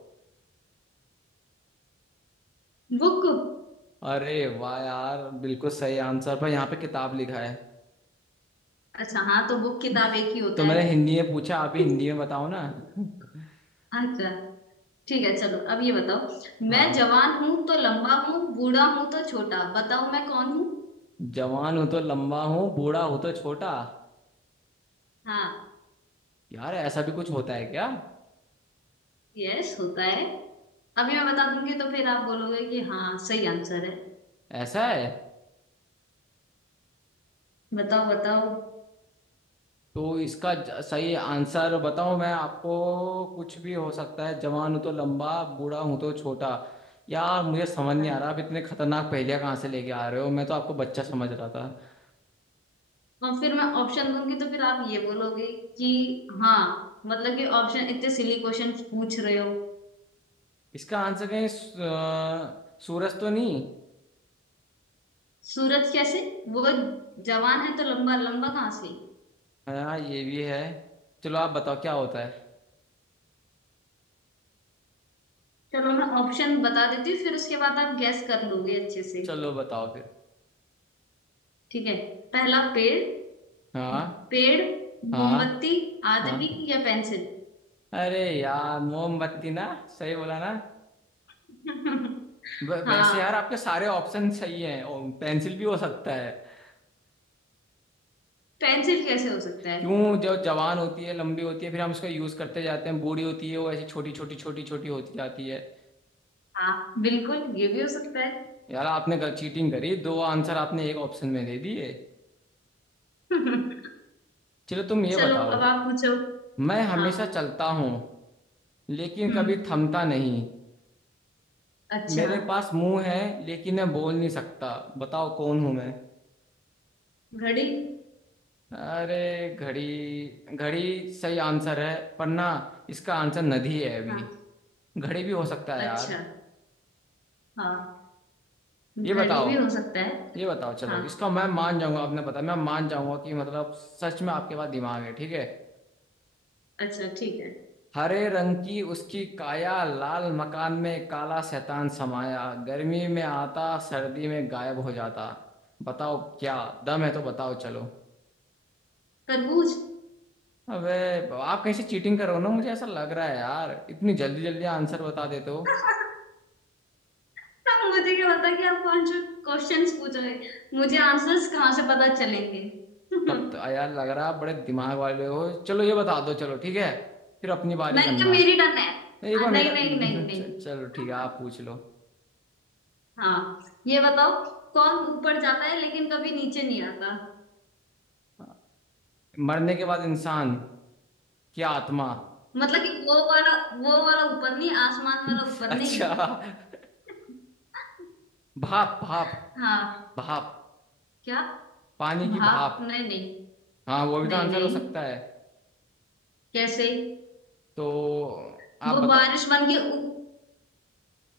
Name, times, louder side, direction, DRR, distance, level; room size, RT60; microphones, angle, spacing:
voice 1, 2.9-3.4 9.0-10.8 11.8-11.9 13.9-14.4 15.1-20.7 25.2-25.5 29.3-30.3 31.0-33.9 37.7-38.6 48.0-48.1 53.2-56.7 57.0-59.5 65.4-66.9 67.2-68.9 75.7-79.3 81.7-82.0 82.3-83.1 83.9-84.0 84.3-84.7 85.0-87.3 91.6-92.1 92.4-93.2 98.6-99.8 106.5-108.3 113.3-113.6 115.2-116.2 116.9-117.2 119.3-119.6 121.9-122.4 127.3-127.8 134.1-134.2 135.8-136.2 137.6-137.9 139.0-140.1 140.9-141.0 146.8-147.5 159.3-159.8 165.6-166.1 167.6-172.7 173.1-173.5 177.9-178.9 179.3-180.5 180.9-181.2 183.2-183.5 183.8-184.4 184.7-187.2 192.5-196.0 197.1-197.2 197.7-197.9 199.6-199.9 201.3-201.4 202.2-203.3 204.2-204.8 206.5-207.0 208.8-210.2, left 2 dB, 55° left, 5 dB, 1.4 m, -24 dB
voice 2, 4.0-7.6 9.9-10.0 10.6-13.1 13.3-13.5 16.7-16.9 21.2-23.9 26.5-28.0 34.5-35.1 39.9-46.6 47.1-51.7 60.7-62.5 62.8-63.6 69.7-70.8 71.2-72.3 79.2-80.0 83.7-84.1 85.1-85.5 86.2-86.4 87.9-90.6 92.6-96.7 99.8-105.6 108.7-112.0 114.7-115.7 116.6-118.0 118.9-120.5 122.1-125.9 128.7-132.6 132.9-134.3 135.0-136.1 139.0-139.5 140.3-143.7 144.0-145.5 147.9-155.3 155.8-157.9 160.7-165.7 173.5-176.9 177.4-178.4 179.2-181.8 189.4-190.6 191.5-192.2 195.3-195.4 195.7-196.5 198.6-199.3 200.2-200.4 202.0-202.7 203.9-205.2 207.8-208.5 208.8-209.1, equal, ahead, 4 dB, 0.6 m, -28 dB
16.0 x 6.0 x 3.5 m, 0.89 s
head